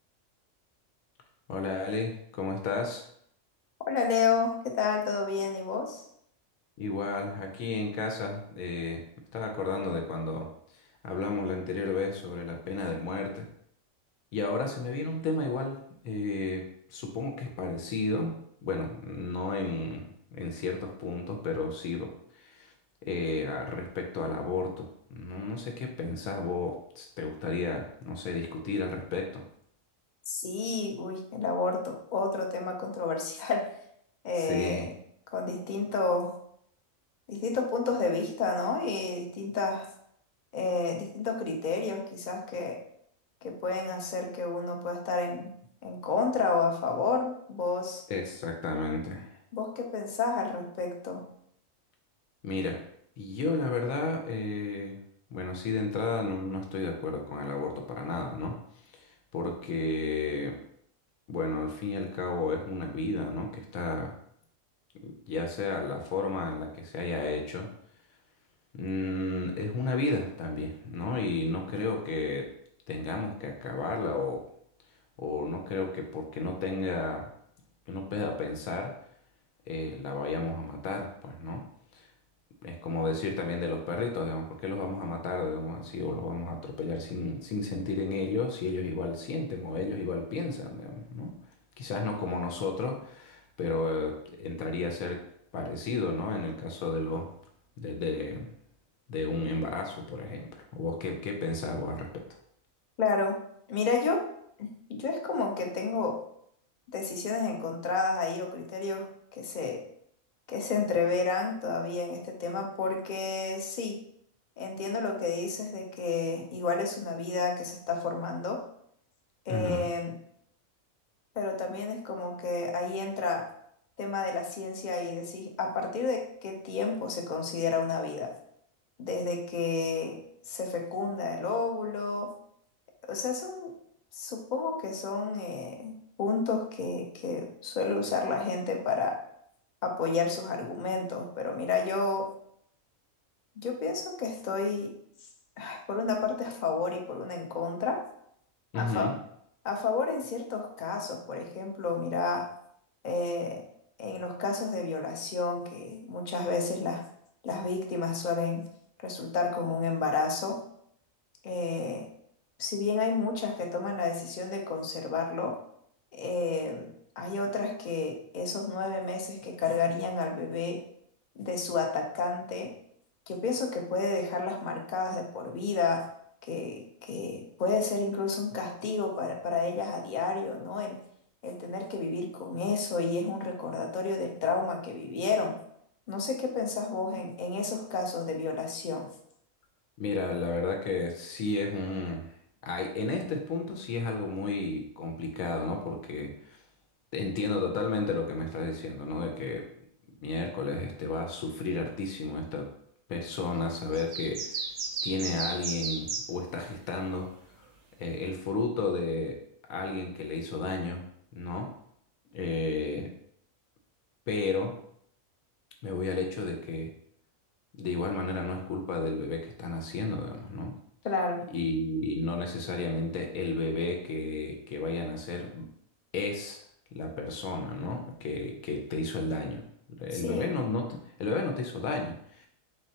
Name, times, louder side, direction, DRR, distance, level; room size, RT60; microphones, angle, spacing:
voice 1, 1.5-3.1 6.8-9.0 9.3-10.5 10.7-13.5 14.3-15.8 16.0-18.3 18.6-22.7 23.1-29.4 34.4-34.9 48.1-49.3 52.4-52.8 53.2-55.0 55.3-58.6 58.9-59.1 59.3-60.6 61.3-64.1 65.0-67.7 68.7-72.5 72.9-74.4 75.2-77.3 77.9-78.9 79.7-81.6 81.9-82.1 82.6-91.3 91.8-95.2 95.5-97.3 97.8-98.5 99.1-102.2 119.5-119.9 148.7-149.1 190.0-192.3 192.6-196.6 197.1-199.7 200.2-202.7 203.1-204.6 205.0-207.3 208.0-209.4 209.7-211.0 211.3-211.7 212.3-213.1 214.3-214.7 215.8-216.9 217.8-220.7 221.5-225.7 226.1-226.6 226.9-229.6 229.9-232.5, left 3 dB, 90° left, 3 dB, 1.1 m, -32 dB
voice 2, 3.9-6.0 30.3-33.7 34.2-34.9 35.3-36.4 37.3-39.9 40.5-42.8 43.4-45.5 45.8-48.0 49.5-51.2 103.0-103.4 103.7-104.3 104.6-106.2 106.9-109.8 110.5-114.0 114.6-118.6 119.5-120.1 121.4-123.5 124.0-128.3 129.0-130.2 130.5-132.3 133.1-133.7 134.1-139.2 139.8-142.3 143.6-144.9 145.6-148.1 148.7-149.1 149.6-152.5 153.0-153.6 154.0-157.1 157.4-158.7 159.0-160.6 161.4-162.1 162.6-165.6 166.1-170.8 171.4-172.7 173.3-176.1 176.5-181.0 181.4-185.6 186.1-189.1 221.0-221.5 230.1-230.6, left 4 dB, 60° left, 3 dB, 0.4 m, -31 dB
sound 1, 203.9-206.3, right 4 dB, 75° right, 1.0 m, -34 dB
4.0 x 3.1 x 2.7 m, 0.69 s
omnidirectional pair, 1.4 m